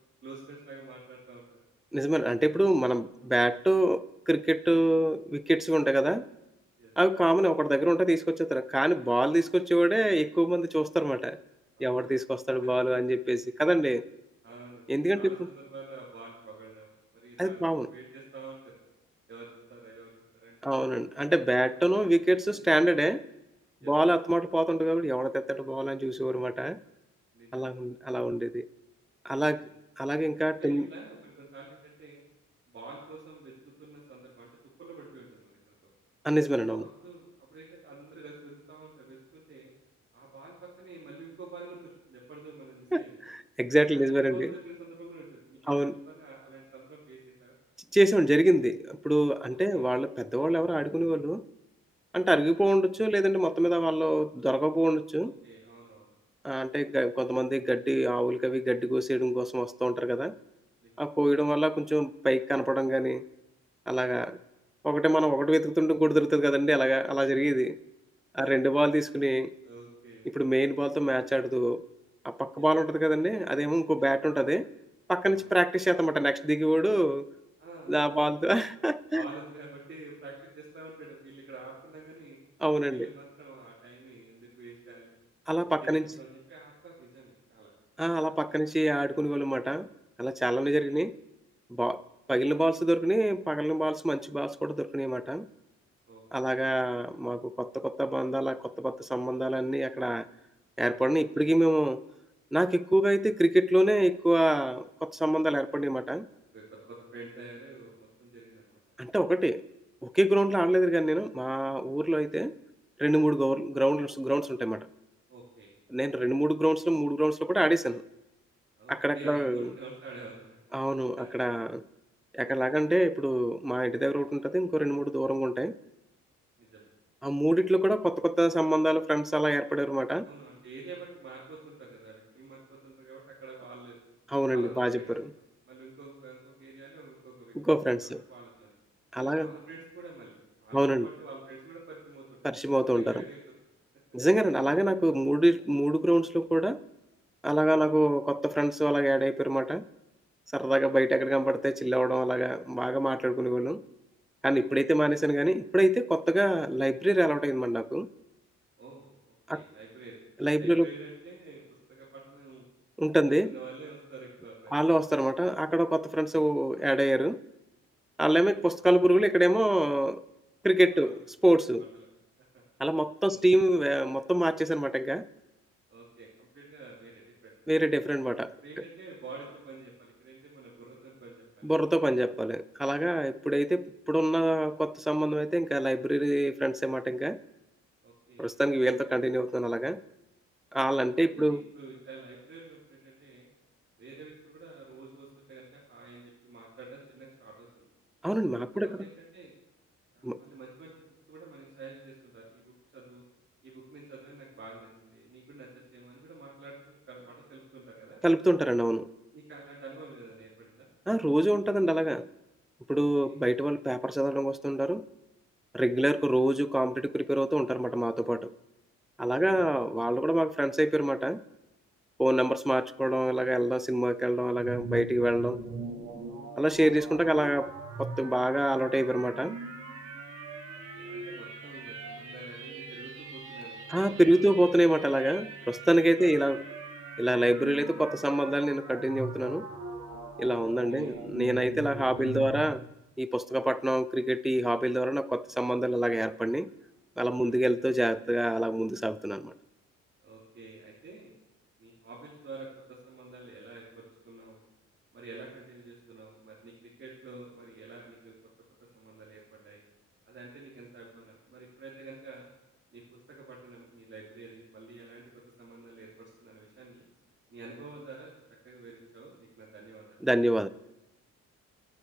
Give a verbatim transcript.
Close ఫ్రెండ్స్‌లాగా మాట్లాడుతా ఉంటారు. నిజమే. అంటే ఇప్పుడు మనం బ్యాటు, క్రికెట్టు వికెట్స్ ఉంటాయి గదా! యెస్. అవి కామన్ ఒకడి దగ్గర ఉంటే తీసుకొచ్చేత్తారు. కానీ బాల్ తీసుకొచ్చేవాడే ఎక్కువ మంది చూస్తారన్నమాట. ఎవడు తీసుకొస్తాడు బాలు అని జెప్పేసి. కదండీ! అవును. ఎందుకంటే చాలా ఇప్పుడు సందర్భాల్లో ఆ బాల్ పగలడం, మరి అది వాళ్ళు కామన్. వెయిట్ చేస్తా ఉంటారు. ఎవరిస్తారా? ఎవరిస్తారని. అవునండి. అంటే బ్యాటును, వికెట్స్ స్టాండర్డే. యెస్. బాల్ అత్తమాట్లు పోతుంటది కాబట్టి ఎవడు తెత్తాడు బాల్ అని చూసేవారుమాట. అలా నిజమే. ఉం అలా ఉండేది. అలాగ్ అలాగే ఇంకా అంటే టెన్ ఇట్లా కొన్ని కొన్ని సార్లేంటంటే బాల్ కోసం వెతుకుతున్న సందర్భం అంటే తుప్పల్లో పడిపోయి ఉంటుంది మనకి కొన్ని సార్లు. ఆ! నిజమేనండి. అవును. అప్పుడు అప్పుడేంటంటే అందరూ కలిసి వెతుకుతా ఉంటారు. వెతుకుతుంటే ఆ బాల్ పక్కనే మళ్ళీ ఇంకో బాల్ కూడా దొరుకుతుంది. ఎప్పటిదో మనం మిస్ అయింది. ఎగ్జాక్ట్‌లీ అలా నిజమేనండి. తుప్పల్లో దొరికిన సందర్భం కూడా ఉంటుంది. అవును. మీకెప్పుడైనా అలాంటి సందర్భం ఫేస్ చేసారా? చేసామండి. జరిగింది. ఇప్పుడు అంటే ఓకే. వాళ్ళు పెద్దవాళ్ళెవరో ఆడుకునేవాళ్ళు. అంటే అరిగిపోయుండొచ్చు. లేదంటే మొత్తం మీద వాళ్ళు దొరకకపోయుండొచ్చు. ఓకే. అవునవును. ఆ! అంటే గ కొంతమంది గడ్డి ఆవులకవి గడ్డి కోసేయడం కోసం వస్తూ ఉంటారు కదా! ఆ నిజమే. కోయడం వల్ల కొంచెం పైకి కనపడం గాని, అలాగా ఒకటే మనం ఒకటి వెతుకుతుంటే ఇంకోటి దొరుకుతది కదండీ! అలాగా అలా జరిగేది. ఆ రెండు బాల్ తీసుకొని ఓకే. ఇప్పుడు మెయిన్ బాల్‌తో మ్యాచ్ ఆడుతూ, ఆ పక్క బాల్ యెస్. ఉంటది కదండీ! అదేమో ఇంకో బ్యాట్ ఉంటది. పక్క నుంచి ప్రాక్టీస్ చేత్తన్నమాట. నెక్స్ట్ దిగేవాడు ఆ! ఆ బాల్‌తో బాలుంది కాబట్టి ప్రాక్టీస్ చేస్తా ఉంటాడు. వీళ్ళిక్కడ ఆడుతున్నా గాని, అవునండి. వీళ్ళు మాత్రం ఆ టైమ్‌ని ఎందుకు వేస్ట్ అని, అలా పక్క నుంచి ఇంకెందుకు అని చెప్పి ఆడతారు నిజమే చాలా. ఆ! అలా పక్క నుంచి ఆడుకునేవాళ్ళమాట. అలా చాలానే జరిగినియి. బా పగిలిన బాల్స్ దొరికినియి. పగలని బాల్స్ మంచి బాల్స్ కూడా దొరికినియమాట. ఓకే. అలాగా మాకు కొత్త కొత్త బంధాల, కొత్త కొత్త సంబంధాలన్నీ అక్కడ ఏర్పడినియి. ఇప్పటికి మేము నాకెక్కువగా అయితే క్రికెట్‌లోనే ఎక్కువ కొత్త సంబంధాలు ఏర్పడినియమాట. ఓకే. కొత్త కొత్త ఫ్రెండ్స్ అయ్యారు. మొత్తం జరిగిందన్నమాట. అంటే ఒకటి, ఒకే గ్రౌండ్‌లో ఆడలేదు గాని నేను. మా ఊర్లో అయితే రెండు, మూడు గౌర్ గ్రౌండ్స్ గ్రౌండ్స్ ఉంటాయన్నమాట. ఓకే. నేను రెండు, మూడు గ్రౌండ్స్‌లో మూడు గ్రౌండ్స్‌లో కూడా ఆడేసాను. ఓకే. అక్కడక్కడ మూడు గ్రౌండ్స్‌లో ఆడేవాళ్ళన్నమాట. అవును. అక్కడ ఎక్కడలాగంటే ఇప్పుడు మా ఇంటి దగ్గర ఒకటుంటది. ఇంకో రెండు, మూడు దూరంగుంటాయి. నిజమే. ఆ మూడిట్లో కూడా కొత్త కొత్త సంబంధాలు, ఫ్రెండ్స్ అలా ఏర్పడారుమాట. అవును. అంటే ఏరియా బట్టి మారిపోతుంటారు గదా! టీమ్ మారిపోతుంటది కాబట్టి అక్కడ వాళ్ళు అవునండి. బా వాళ్ళొక ఫ్రెండ్స్. చెప్పారు. మళ్ళీ ఇంకొక ఇంకొక ఏరియాలో ఇంకొక వ్యక్తి ఇంకో ఉంటారు ఫ్రెండ్స్. కాబట్టి వాళ్ళ ఫ్రెండ్స్. మళ్ళీ అలాగా వాళ్ళ ఫ్రెండ్స్ కూడా మళ్ళీ. వాళ్ళతో అవునండి. పాటు వాళ్ళ ఫ్రెండ్స్ కూడా పరిచయం అవుతుంటారు. పరిచయం అవుతూ ఒక ఉంటారు. గ్యాంగ్ అయిపోతుంది. నిజంగానండి. అలాగే నాకు మూడి మూడు గ్రౌండ్స్‌లో కూడా అలాగా నాకు కొత్త ఫ్రెండ్స్ అలాగా యాడ్ అయిపోయారుమాట. సరదాగా బయట ఎక్కడ కనపడితే చిల్ అవ్వడం అలాగా బాగా మాట్లాడుకునేవాళ్ళం. కానీ ఇప్పుడైతే మానేసాను గానీ, ఇప్పుడైతే కొత్తగా లైబ్రరీ అలవాటయిందన్నమాట నాకు. ఓహ్! ఓకే. అక్ లైబ్రరీ. లైబ్రరీలో లైబ్రరీ అంటే పుస్తక పఠనం ఉంటుంది. ఇష్టమున్న వాళ్ళే వస్తారెక్కువ అక్కడికి. ఆళ్ళు వస్తారన్నమాట. అక్కడ కొత్త ఫ్రెండ్స్ యాడ్ అయ్యారు. ఆళ్ళేమో పుస్తకాల పురుగులు, ఇక్కడేమో క్రికెట్, ఫుట్‌బాల్. స్పోర్ట్స్. ఫుట్‌బాల్‌లో. అలా మొత్తం స్టీమ్ వే మొత్తం మార్చేసానమాట ఇంక. ఓకే. కంప్లీట్‌గా వేరే డిఫరెంట్. వేరే డిఫరెంట్ మాట. అక్కడేంటంటే బాడీతో పని జెప్పాలి. ఇక్కడేంటి మన బుర్రతోని పని జెప్పాలి. బుర్రతో పని జెప్పాలి. అలాగా ఇప్పుడైతే ఇప్పుడున్న కొత్త సంబంధం అయితే ఇంకా లైబ్రరీ ఫ్రెండ్సే మాట ఇంకా. ఓకే. ప్రస్తుతానికి వీళ్ళతో కంటిన్యూ అవుతున్నాను అలాగా. ఆళ్ళంటే ఇప్పుడు అయితే ఇప్పుడు ఇట్లా లైబ్రరీలో ఇప్పుడేంటంటే వేరే వ్యక్తులు కూడా రోజు వస్తుంటే గనుక హాయ్ అని జెప్పి మాట్లాడడం చిన్నగా స్టార్ట్ అవుతుంది. అవునండి. మాకు కూడా ఇక్కడ తర్వాతేంటంటే ఆహ్, మ కొన్ని మంచి మంచి బుక్స్ కూడా మనకి సజెస్ట్ చేస్తుంటారు. ఈ బుక్ చదువు, ఈ బుక్ నేను చదివాను నాకు బాగా నచ్చింది. నీకు కూడా నచ్చచ్చేమో అని కూడా మాట్లాడుతూ క మాట తెలుపుతుంటారు కదా! కలుపుతుంటారండి. అవును. నీకు అలాంటి అనుభవం ఏదైనా ఏర్పడిందా? ఆ! రోజు ఉంటదండి అలాగా. ఇప్పుడు ఓకే. బయట వాళ్ళు పేపర్ చదవడానికి వస్తుంటారు. రెగ్యులర్‌గా రోజు కాంపిటీటివ్‌కి ప్రిపేర్ అవుతూ ఉంటారన్నమాట మాతో పాటు. అలాగా వాళ్ళు కూడా మాకు ఫ్రెండ్స్ అయిపోయారుమాట. ఫోను నంబర్స్ మార్చుకోవడం, ఇలాగ ఎళ్ళడం, సినిమాకెళ్ళడం, అలాగా బయటికి వెళ్ళడం. అలా షేర్ చేసుకుంటాక అలాగా కొత్తగా బాగా అలవాటయిపోయారుమాట. ఓకే. అంటే మొత్తం ఇంక సంబంధాలనేవి పెరుగుతూ పోతున్నాయన్నమాట. ఆ! పెరుగుతూ పోతున్నాయన్నమాట అలాగా. ప్రస్తుతానికైతే ఇలా ఇలా లైబ్రరీలో అయితే కొత్త సంబంధాలు నేను కంటిన్యూ అవుతున్నాను. ఇలా ఓకే. ఉందండి. నేనైతే ఇలా హాబీల ద్వారా ఈ పుస్తక పఠనం, క్రికెట్ ఈ హాబీల ద్వారా నాకు కొత్త సంబంధాలు అలాగ ఏర్పడినియి. అలా ముందుకెళ్తూ జాగ్రత్తగా అలా ముందుకు సాగుతున్నానన్నమాట. ఓకే. అయితే నీ హాబీల ద్వారా కొత్త సంబంధాలు ఎలా ఏర్పరుచుకున్నావు? మరి ఎలా కంటిన్యూ చేస్తున్నావు? మరి నీ క్రికెట్‌లో మరి ఎలా నీకు కొత్త కొత్త సంబంధాలు ఏర్పడ్డాయి? అదంటే నీకెంత అభిమానం? మరి ఇప్పుడైతే గనుక నీ పుస్తక పఠనం, నీ లైబ్రరీ మళ్ళీ ఎలాంటి కొత్త సంబంధాలు ఏర్పరుస్తుందన్న విషయాన్ని నీ అనుభవాల ద్వారా చక్కగా వివరించావు. నీకు నా ధన్యవాదాలు. ధన్యవాదాలు.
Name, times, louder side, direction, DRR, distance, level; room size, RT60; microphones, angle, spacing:
voice 1, 0.2-1.6 6.8-6.9 11.8-12.1 12.6-12.7 14.4-14.8 15.1-18.8 19.3-20.9 21.6-22.0 22.5-22.7 23.8-23.9 27.3-27.7 29.3-29.7 30.6-32.2 32.7-33.5 33.8-34.5 34.8-35.6 36.7-39.7 40.1-43.1 43.8-47.5 49.5-49.8 55.2-56.1 60.8-61.1 67.3-67.4 68.4-68.5 69.6-70.3 72.5-72.7 74.0-74.1 75.2-75.4 77.6-78.4 79.1-82.4 82.9-85.1 85.6-85.9 86.2-87.7 88.2-88.9 90.6-91.0 96.1-96.6 101.0-101.5 106.5-108.8 115.3-115.7 118.8-120.6 121.2-121.3 122.4-122.7 126.6-126.9 130.2-134.0 134.5-135.1 135.4-138.7 139.2-142.6 142.9-143.4 147.5-147.8 154.5-154.9 158.8-159.1 159.5-160.2 160.5-161.6 161.9-162.6 163.4-164.8 170.9-171.0 171.8-172.1 172.5-172.6 173.2-173.3 175.9-177.5 178.6-181.8 183.0-183.1 188.0-188.5 190.8-193.4 194.0-197.9 198.7-199.5 200.1-200.9 201.3-203.2 203.6-208.2 209.3-210.9 213.0-213.4 219.3-219.8 222.2-222.4 227.2-227.4 230.7-234.5 236.2-236.6 240.5-241.2 242.0-242.7 247.3-247.7 250.2-251.3 251.8-254.6 255.1-258.3 258.9-259.8 260.2-262.5 262.9-265.2 265.6-267.1 267.5-268.3 268.6-270.2, right 3 dB, 40° right, -4 dB, 3.0 m, -48 dB
voice 2, 1.9-6.3 7.0-11.4 11.8-14.1 14.9-15.3 17.4-17.9 20.6-23.2 23.9-26.8 27.5-28.7 29.2-29.6 30.0-30.9 36.2-36.9 42.9-43.0 43.3-44.5 45.7-45.9 47.9-51.4 52.1-55.3 56.4-60.3 61.0-63.3 63.9-64.4 64.8-67.7 68.3-69.5 70.3-71.8 72.2-74.7 75.1-77.2 77.9-79.3 82.6-83.1 85.5-86.1 88.0-89.9 90.2-91.2 91.7-92.0 92.3-95.5 96.3-100.3 100.8-102.0 102.5-106.3 109.0-109.6 110.0-112.5 113.0-114.9 115.9-118.0 118.9-119.7 120.7-121.8 122.3-125.7 127.2-130.3 134.3-135.2 137.6-138.2 139.1-139.5 140.7-141.1 142.4-143.2 144.1-146.8 147.4-149.8 150.5-153.8 154.4-158.1 159.5-159.6 160.4-160.9 163.0-163.5 164.7-167.4 168.2-170.2 170.6-171.8 172.8-175.3 177.7-178.5 181.6-187.4 188.4-190.0 190.7-191.6 198.2-199.1 200.2-200.4 208.2-209.1 211.1-212.3 212.9-215.0 215.7-218.5 219.2-221.4 222.2-225.6 226.6-227.7 228.0-229.6 233.9-236.6 237.2-239.7 240.4-242.8 243.2-246.7 247.2-249.5 270.2-270.7, right 1 dB, ahead, 16 dB, 0.4 m, -26 dB
Robotic start up and shut down, 224.6-242.7, right 3 dB, 80° right, 2.6 m, -40 dB
10.5 x 8.0 x 8.4 m, 0.95 s
cardioid pair, 90°, 30 cm